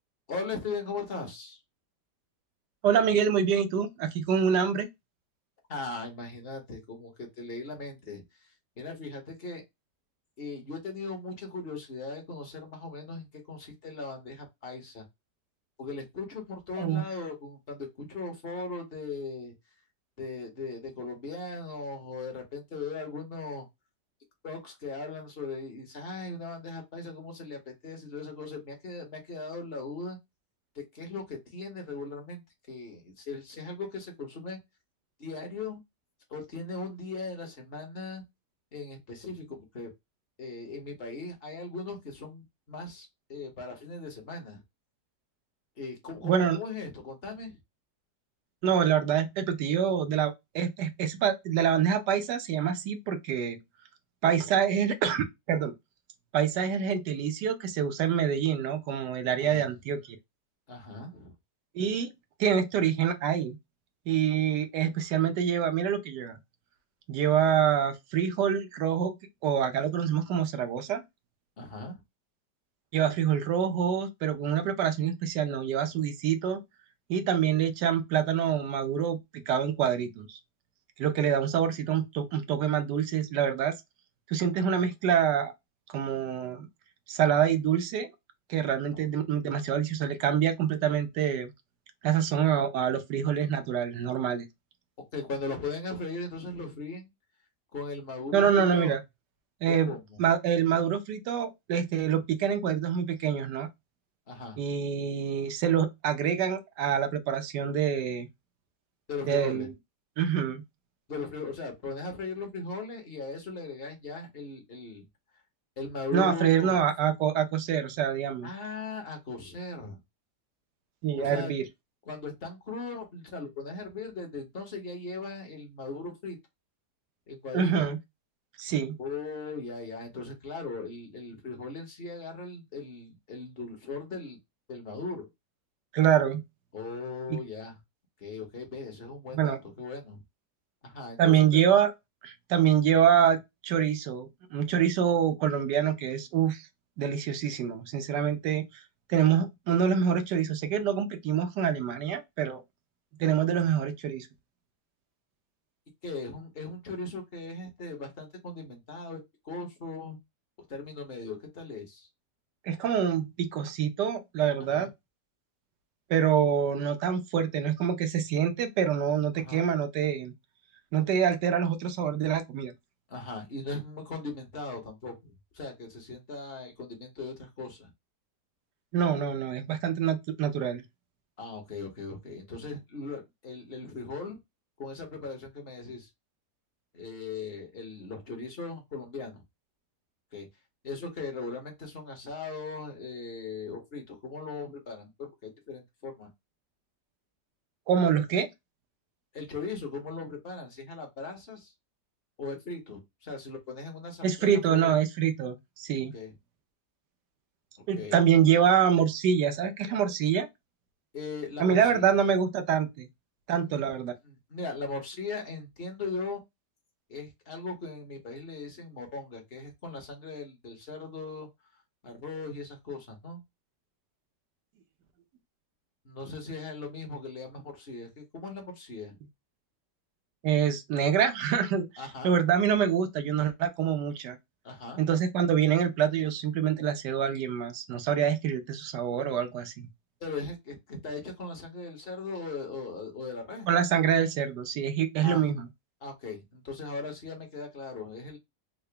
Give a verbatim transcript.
Hola, Steven, ¿cómo estás? Hola Miguel, muy bien. ¿Y tú? Aquí con un hambre. Ah, imagínate, como que te leí la mente. Mira, fíjate que eh, yo he tenido mucha curiosidad de conocer más o menos en qué consiste la bandeja paisa, porque la escucho por todos Uf, lados, como cuando escucho foros de, de, de- de colombianos o de repente veo algunos TikToks que hablan sobre, y dicen, ay, una bandeja paisa, ¿cómo se le apetece? Y todas esas cosas. Me ha quedado, me ha quedado la duda de qué es lo que tiene regularmente, que si, si es algo que se consume diario o tiene un día de la semana en específico, porque eh, en mi país hay algunos que son más eh, para fines de semana. Eh, ¿cómo, cómo- bueno, cómo es esto? Contame. no, la verdad es el platillo de la, es, es- es pa- de la bandeja paisa se llama así porque paisa es el, perdón, paisa es el gentilicio que se usa en Medellín, ¿no? Como el área de Ah, Antioquia. ajá. Y tiene este origen ahí. Y especialmente lleva, mira lo que lleva. Lleva frijol rojo, que- o acá lo conocemos como Zaragoza. Ajá. Lleva frijol rojo, pero con una preparación especial, no, lleva su guisito y también le echan plátano maduro picado en cuadritos, lo que le da un saborcito, un, to- un toque más dulce. La verdad, tú sientes una mezcla como salada y dulce que realmente es dem- demasiado deliciosa, le cambia completamente la sazón a, a los frijoles naturales, normales. Ok, cuando los pueden a freír, entonces los fríen con el No, maduro no, no, no, frito mira. o eh, cómo. ma- el maduro frito este, lo pican en cuadritos muy pequeños, ¿no? Ajá. Y se los agregan a la preparación de, De los frijoles. del... Ujú. De los frijoles. O sea, pones a freír los frijoles y a eso le agregas ya el, el, el No, a freír no, maduro. a, a co- a cocer, o sea, digamos, Ah, a cocer. y O a sea, hervir. cuando están crudos, o sea, los pones a hervir, desde entonces ya lleva el maduro frito en cuadritos. Ujú. Sí, Oh, ya, ya. Entonces, claro, el, el frijol en sí agarra el, el, el dulzor del, del maduro. claro. Oh, Y ya. Ok, ok, ves, ese es un buen bueno, dato, qué bueno. Ajá, entonces, también te- lleva, también lleva chorizo, un chorizo colombiano que es, uff, deliciosísimo. Sinceramente, tenemos uno de los mejores chorizos. Sé que no competimos con Alemania, pero tenemos de los mejores chorizos. ¿y qué? Es un, es un chorizo que es este bastante condimentado, es picoso, o término medio, ¿qué tal es? Es como un picocito, la Ajá, verdad, pero no tan fuerte, no es como que se siente, pero no, no te ajá, quema, no te, no te altera los otros sabores de la comida. ajá. Y no es muy condimentado tampoco. O sea, que se sienta el condimento de otras cosas. No, no, no, es bastante natu- natural. Ah, ok, ok, ok. Entonces, lo- el, el frijol, con esa preparación que me decís, eh, el- los chorizos colombianos, ok. Esos que regularmente son asados eh, o fritos, ¿cómo lo preparan? Pues porque hay diferentes formas. ¿Cómo los qué? El chorizo, ¿cómo lo preparan? ¿Si es a las brasas o es frito? O sea, si lo pones en una Es sartén a frito, no, freír. es frito, sí. Ok, ok. Y también lleva morcilla, ¿sabes qué es la morcilla? Eh, la A mí la verdad no morcilla, me gusta tanto, tanto la verdad. mira, la morcilla entiendo yo es algo que en mi país le dicen moronga, que es con la sangre del, del cerdo, arroz y esas cosas, ¿no? No sé si es lo mismo que le llamas morcilla. ¿Qué- ¿Cómo es la morcilla? Es negra, la Ajá, verdad a mí no me gusta, yo no la como mucha. ajá. Entonces cuando viene en el plato yo simplemente la cedo a alguien más. No sabría describirte su sabor o algo así. Pero es que que está hecha con la sangre del cerdo o de, o- o de la res. Con la sangre del cerdo, sí, es, i- es lo Ah, mismo. ah, ok. Entonces ahora sí ya me queda claro. Es el,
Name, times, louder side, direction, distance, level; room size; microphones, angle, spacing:
voice 1, 0.3-1.6 5.7-8.2 8.8-9.6 10.4-15.0 15.8-19.5 20.2-23.7 24.4-30.2 30.7-32.4 32.7-34.6 35.2-35.8 36.3-38.2 38.7-39.9 40.4-44.6 45.8-47.6 59.4-59.6 60.7-61.3 71.6-72.0 95.1-97.1 97.7-99.0 99.7-100.2 104.3-104.6 109.1-109.7 111.1-115.1 115.8-116.8 118.4-120.0 121.2-121.5 122.1-126.4 127.3-127.7 129.0-134.4 134.7-135.3 136.7-137.8 138.2-140.2 140.8-141.6 156.0-160.2 160.7-162.1 164.6-164.9 169.3-169.7 173.1-177.9 181.4-184.4 184.8-186.1 186.9-189.4 190.3-190.5 190.8-196.3 199.3-201.7 202.4-205.0 206.1-206.3 207.9-208.3 211.1-212.3 213.6-213.9 214.2-216.4 217.1-221.5 222.0-223.4 226.0-229.2 232.0-232.3 234.6-235.0 240.2-243.8 245.2-245.6 246.0-248.4, left 3 dB, 40° left, 1.0 m, -38 dB
voice 2, 2.8-4.9 16.8-17.0 46.2-46.6 48.6-53.6 54.2-55.7 56.3-60.0 61.7-62.1 62.4-63.6 64.1-66.4 67.1-69.2 69.4-71.0 72.9-76.6 77.1-80.4 81.0-83.7 84.3-85.5 85.9-86.7 87.1-88.1 88.5-91.5 92.0-94.5 98.3-99.0 99.6-99.9 100.2-103.7 104.6-108.3 109.3-109.7 110.2-110.6 116.1-118.5 121.0-121.6 127.5-128.0 128.6-129.0 135.9-136.4 137.3-137.4 139.3-139.6 141.2-141.9 142.2-146.7 147.0-148.6 149.1-152.6 153.2-154.3 162.7-164.9 166.1-170.3 170.9-172.7 178.9-180.8 197.9-198.5 204.2-206.1 207.9-210.5 211.6-213.1 213.5-214.1 230.4-231.9 232.2-234.4 235.0-239.9 243.7-245.7, right 8 dB, 80° right, 1.3 m, -26 dB
3.8 x 2.1 x 3.3 m
omnidirectional pair, 1.8 m